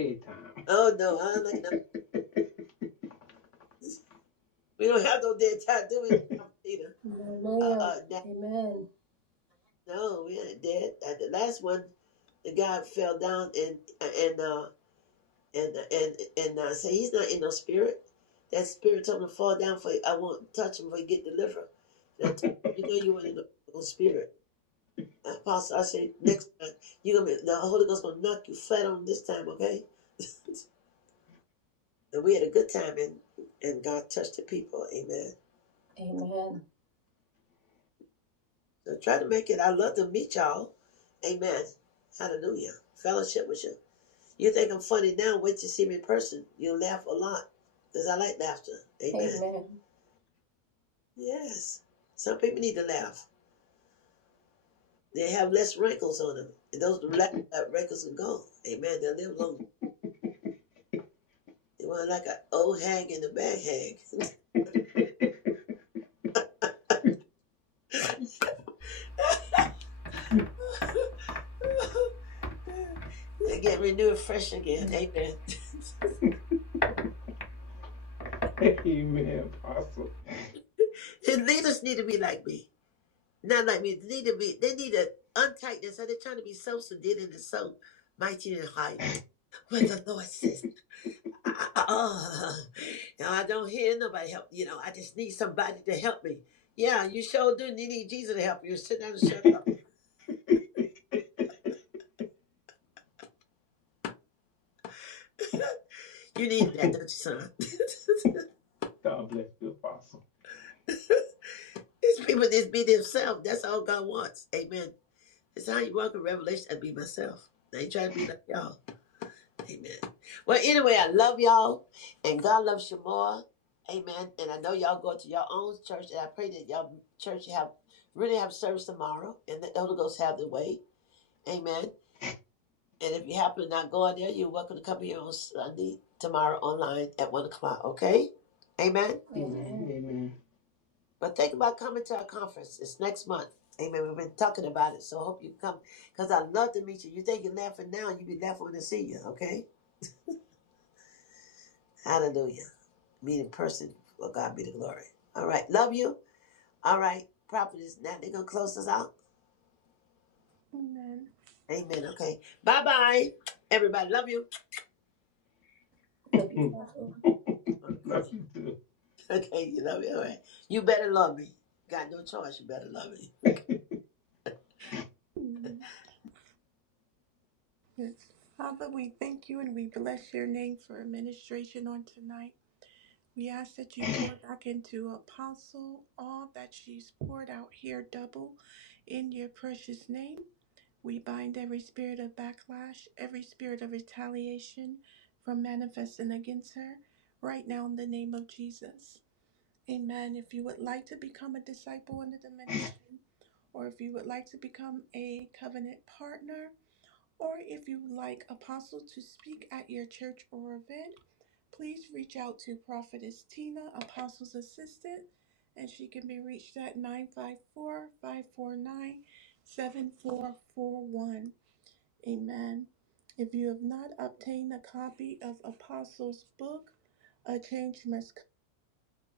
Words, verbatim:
Daytime. Oh no, I don't like that. We don't have no daytime, do we, Peter? Uh, uh, that, Amen. No, we ain't dead. Uh, the last one, the guy fell down and and uh and and and uh, say he's not in no spirit. That spirit told him to fall down for I won't touch him before he get delivered. That, you know you were in the spirit. Apostle, I say next time you gonna be, the Holy Ghost gonna knock you flat on this time, okay? And we had a good time, and and God touched the people. Amen. Amen. So try to make it. I love to meet y'all. Amen. Hallelujah. Fellowship with you. You think I'm funny now? Wait to see me in person. You'll laugh a lot because I like laughter. Amen. Amen. Yes. Some people need to laugh. They have less wrinkles on them. And those wrinkles are gone. Amen. They'll live long. They want like an old hag and a bad hag. They get renewed fresh again. Amen. Amen, Apostle. And leaders need to be like me. Not like me. They need to be, they need to untighten this. So they're trying to be so sedated and so mighty and high. What the Lord says. I, I, oh, you know, I don't hear nobody help. You know, I just need somebody to help me. Yeah, you sure do. You need Jesus to help you. Sit down and shut up. You need that, don't you, son? God bless you, Apostle. These people just be themselves. That's all God wants. Amen. That's how you walk in Revelation. I be myself. I ain't trying to be like y'all. Amen. Well, anyway, I love y'all, and God loves you more. Amen. And I know y'all go to your own church, and I pray that y'all church have really have service tomorrow, and that the Holy Ghost have the way. Amen. And if you happen to not go in there, you're welcome to come here on Sunday, tomorrow online at one o'clock. Okay? Amen. Amen. Amen. But think about coming to our conference. It's next month. Amen. We've been talking about it, so I hope you come. Because I love to meet you. You think you're laughing now, you be laughing when I see you, okay? Hallelujah. Meet in person. For God be the glory. All right. Love you. All right. Prophetess, now they're going to close us out. Amen. Amen. Okay. Bye-bye, everybody. Love you. Love you too. Okay, you love me. All right. You better love me. Got no choice. You better love me. Father, we thank you and we bless your name for administration on tonight. We ask that you pour back into Apostle all that she's poured out here double in your precious name. We bind every spirit of backlash, every spirit of retaliation from manifesting against her right now in the name of Jesus. Amen. If you would like to become a disciple under the ministry, or if you would like to become a covenant partner, or if you would like Apostle to speak at your church or event, please reach out to Prophetess Tina, Apostle's assistant, and she can be reached at nine five four, five four nine, seven four four one. Amen. If you have not obtained a copy of Apostle's book, A Change Must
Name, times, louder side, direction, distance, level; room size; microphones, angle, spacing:
voice 1, 0.0-0.5 1.7-1.8 2.1-2.5 6.1-6.2 22.2-22.5 26.2-26.3 60.2-60.5 60.9-61.0 64.5-65.6 70.3-70.4 74.8-75.0 76.2-76.3 78.3-80.5 89.0-89.2 89.8-89.9 90.4-90.5 99.2-99.7 100.5-100.9 101.1-101.8 106.6-106.9 109.0-110.0 118.1-118.3 132.2-132.3 139.4-140.3 166.3-166.7 167.2-168.7 173.4-173.8 174.9-175.0 184.0-184.3 202.7-202.9, left 7 dB, 65° left, 0.9 m, -29 dB
voice 2, 0.7-1.7 3.8-4.0 4.8-6.1 6.6-6.9 7.6-8.2 9.9-11.9 12.4-14.7 15.5-17.9 18.5-21.6 22.2-22.3 22.9-23.4 23.7-24.2 25.2-26.4 26.8-29.8 30.2-30.6 32.1-35.3 38.9-40.7 41.2-41.7 42.2-43.7 44.4-47.4 47.9-49.4 51.2-51.8 52.2-53.2 55.1-59.6 61.8-64.3 66.3-67.0 67.9-68.5 68.8-69.7 70.1-70.3 70.6-72.4 72.7-76.1 80.8-82.6 83.4-85.1 85.3-87.7 88.2-89.0 89.7-90.5 91.0-91.1 91.4-96.4 96.8-99.4 104.0-104.1 104.8-108.4 108.8-108.9 110.4-114.9 115.6-117.3 117.7-118.8 119.2-123.4 123.9-127.7 128.2-130.8 131.5-131.9 133.0-138.3 138.8-139.2 141.2-143.5 143.8-149.6 150.0-150.4 152.0-152.7 153.2-153.9 154.2-155.1 155.3-156.1 156.8-157.2 157.5-159.1 161.7-163.3 163.7-164.8 169.3-171.5 171.9-173.3 174.5-174.6 174.8-175.0, left 8 dB, 85° left, 1.2 m, -30 dB
voice 3, 7.0-7.9 8.2-8.9 36.0-36.6 49.1-49.8 139.3-140.0 166.3-167.2, right 3 dB, 65° right, 0.3 m, -33 dB
sound 1, 68.8-80.2, left 1 dB, 40° left, 0.3 m, -39 dB
voice 4, 160.7-161.6 174.8-175.0 175.4-176.5 178.0-178.3 178.6-182.5 182.8-190.5 191.0-197.0 197.4-199.2 199.9-203.2 203.7-206.7 207.0-211.2 211.8-215.2 215.8-221.5 222.2-222.9 223.4-226.8 227.4-228.4, right 10 dB, 80° right, 1.1 m, -39 dB
2.9 x 2.8 x 2.3 m
omnidirectional pair, 1.6 m